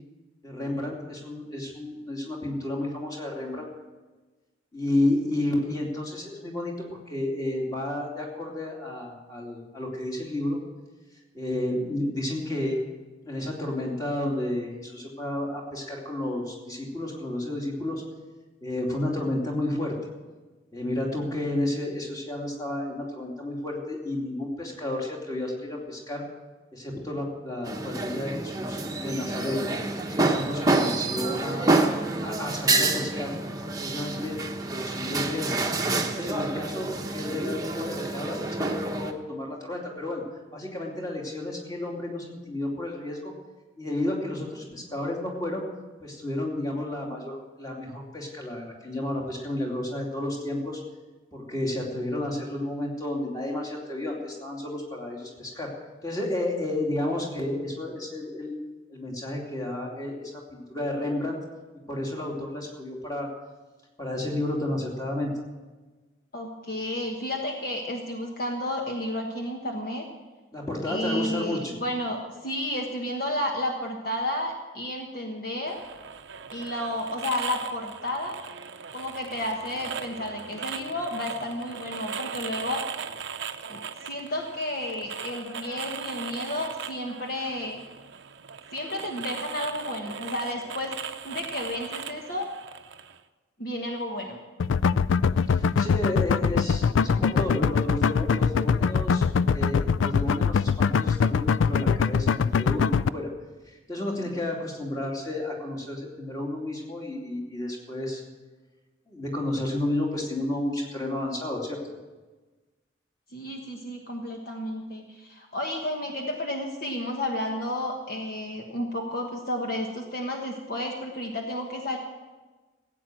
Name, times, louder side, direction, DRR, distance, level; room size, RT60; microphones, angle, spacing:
voice 1, 0.4-3.7 4.7-6.7 7.1-10.6 11.3-12.8 13.3-18.0 18.6-20.0 20.7-26.3 26.7-29.6 30.0-33.3 33.8-34.4 34.7-35.6 36.1-40.2 40.5-43.3 43.8-45.6 46.0-50.8 51.3-55.7 56.0-58.6 58.9-61.4 61.9-63.3 64.0-65.4 70.5-71.7 95.5-103.3 103.6-108.2 109.1-111.8, left 1 dB, 20° left, -2 dB, 2.7 m, -31 dB
sound 1, 27.7-39.1, right 2 dB, 20° right, 1.0 m, -28 dB
voice 2, 66.3-70.0 70.9-75.8 76.5-78.4 78.9-82.9 83.7-87.8 88.7-92.5 93.6-94.4 113.3-122.0, left 1 dB, 50° left, 1 dB, 1.4 m, -32 dB
sound 2, 75.7-93.2, right 7 dB, 65° right, 0.7 m, -39 dB
sound 3, 94.6-103.1, left 6 dB, 80° left, 0.4 m, -22 dB
15.5 x 9.0 x 7.6 m, 1.3 s
head